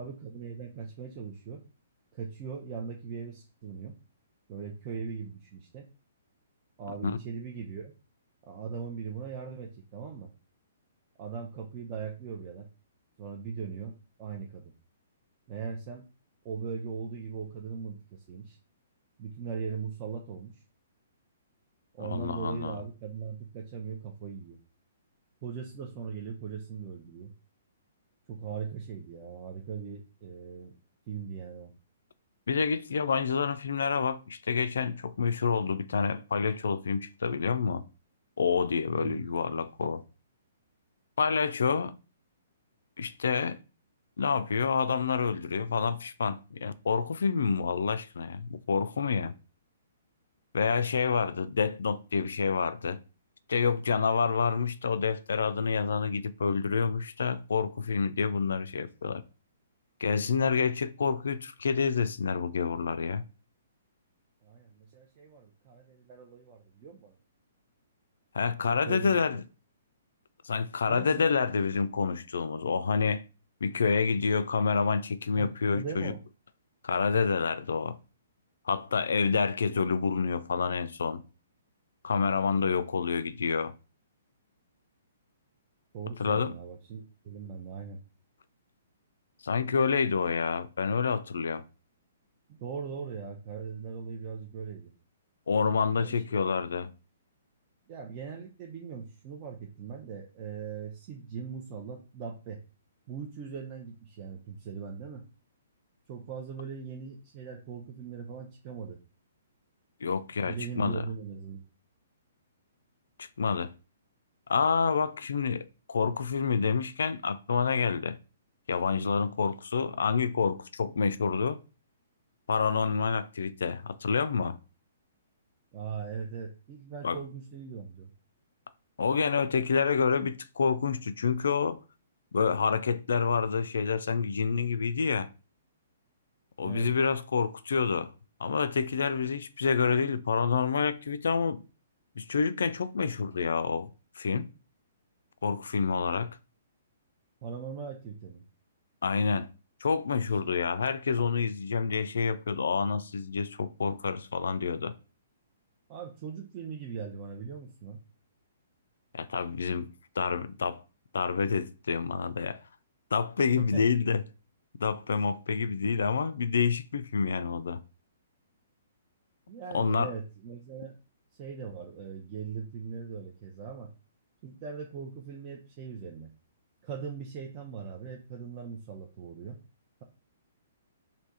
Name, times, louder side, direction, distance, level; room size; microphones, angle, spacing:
voice 1, 0.0-1.6 2.1-3.9 4.5-5.9 6.8-7.9 8.4-10.3 11.2-12.7 13.2-14.7 15.5-16.1 16.4-18.6 19.2-20.6 21.9-24.6 25.4-27.3 28.3-30.8 31.1-31.7 39.0-39.6 64.4-67.2 68.7-69.1 70.9-71.3 75.4-76.2 85.9-88.0 92.5-94.9 96.0-96.4 97.9-102.6 103.1-105.2 106.1-109.0 110.4-111.6 125.7-128.1 136.6-136.9 147.4-148.4 155.9-158.0 163.6-163.8 169.5-171.0 171.4-173.9 174.4-176.3 176.8-179.6, right 6 dB, 30° right, 0.6 m, -39 dB
voice 2, 22.0-22.8 32.5-37.8 38.4-40.0 41.2-41.9 43.0-43.6 44.2-49.3 50.5-53.0 53.5-59.2 60.0-63.2 68.3-69.4 70.4-73.2 73.6-76.1 76.8-78.0 78.7-81.2 82.0-83.7 86.2-86.5 89.4-91.6 95.5-96.9 110.0-111.0 113.2-113.7 114.5-118.2 118.7-121.6 122.5-124.6 127.0-127.2 129.0-131.8 132.3-135.3 136.6-138.1 138.4-141.6 142.2-143.9 144.2-144.5 145.4-146.4 149.0-149.5 149.8-154.9 159.1-159.9 160.2-160.8 161.1-162.6 163.1-164.2 164.8-167.8 169.7-170.1, left 5 dB, 60° left, 0.3 m, -28 dB
3.3 x 2.7 x 4.1 m
figure-of-eight pair, 120°, 0 cm